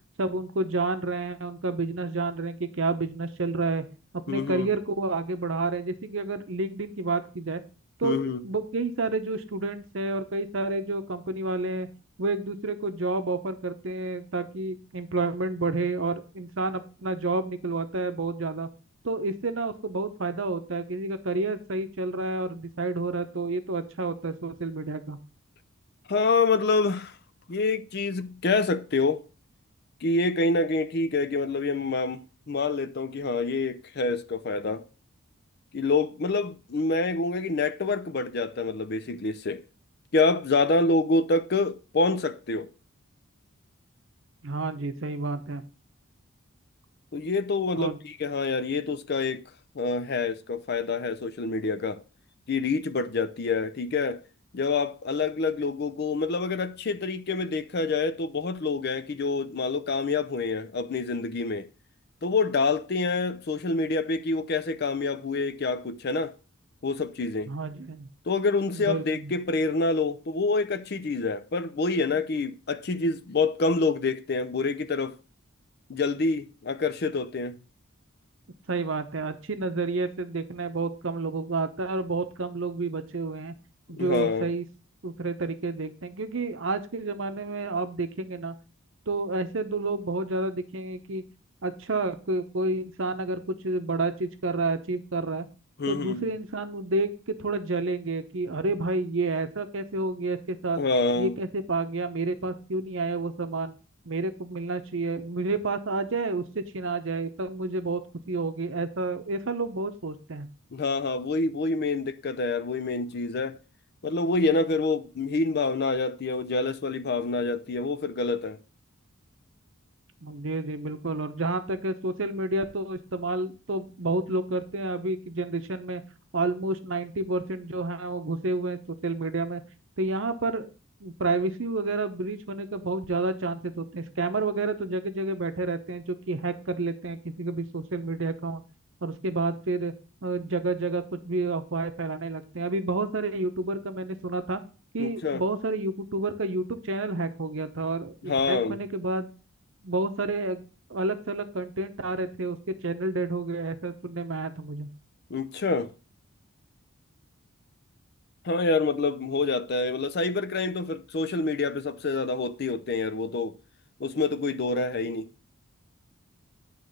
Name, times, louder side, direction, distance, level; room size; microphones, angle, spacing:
voice 1, 0.2-3.8 4.3-7.6 8.0-8.2 8.4-11.9 12.2-18.7 19.0-25.2 44.4-45.6 47.7-48.0 67.5-68.1 68.7-69.3 78.7-83.5 83.9-84.6 85.0-88.5 89.1-91.2 91.6-95.5 95.9-100.8 101.1-103.7 104.1-108.0 108.3-110.5 120.2-126.0 126.3-129.6 130.0-130.7 131.0-138.6 139.0-139.9 140.2-144.6 144.9-149.3 149.8-150.6 150.9-154.9, right 3 dB, 65° right, 0.8 m, -30 dB
voice 2, 4.3-4.7 8.0-8.4 26.1-27.2 27.5-29.2 30.0-32.2 32.5-34.9 35.7-39.6 40.1-42.7 47.1-49.4 49.7-52.0 52.5-54.2 54.5-61.7 62.2-66.3 66.8-67.5 68.3-75.2 75.9-77.6 83.9-84.5 95.8-96.3 100.8-101.4 110.7-113.6 114.0-118.6 145.0-145.4 148.2-148.8 155.3-155.9 158.4-163.5 164.0-165.3, left 3 dB, 50° left, 0.5 m, -27 dB
9.2 x 3.2 x 6.4 m
head